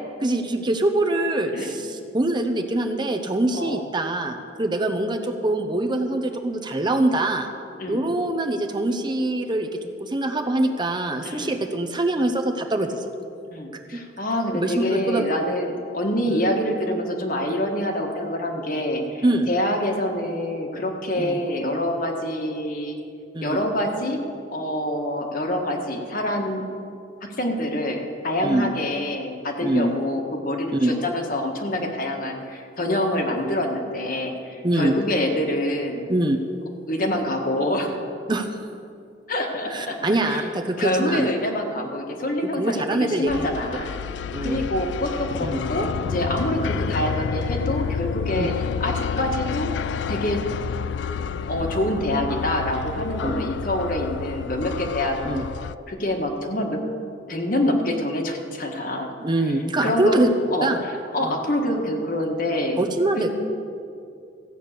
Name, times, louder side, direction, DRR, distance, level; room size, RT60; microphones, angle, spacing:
voice 1, 0.2-7.5 7.9-13.0 14.5-15.3 16.3-16.4 19.2-19.5 21.2-21.4 23.3-23.6 28.4-28.7 29.6-29.9 30.7-30.9 34.6-35.0 36.1-36.4 38.3-38.5 39.7-41.3 42.6-43.5 44.3-44.6 45.4-45.6 48.3-48.5 53.2-53.4 55.2-55.4 59.2-60.3 60.6-60.8 61.2-61.3 62.8-63.3, right 1 dB, 25° right, 5 dB, 0.8 m, -24 dB
voice 2, 3.5-3.8 7.8-8.1 11.2-11.5 13.5-22.9 23.4-24.2 24.5-26.6 27.2-36.0 36.9-38.0 39.3-40.4 40.8-43.9 44.4-48.5 48.8-49.7 50.1-50.4 51.5-55.4 55.9-56.8 57.3-59.1 59.8-60.2 60.5-60.7 61.1-62.8 63.2-63.3, left 1 dB, 50° left, 2 dB, 1.6 m, -26 dB
sound 1, 43.3-55.7, left 6 dB, 80° left, 0.3 m, -29 dB
15.0 x 8.6 x 6.7 m, 2.5 s
head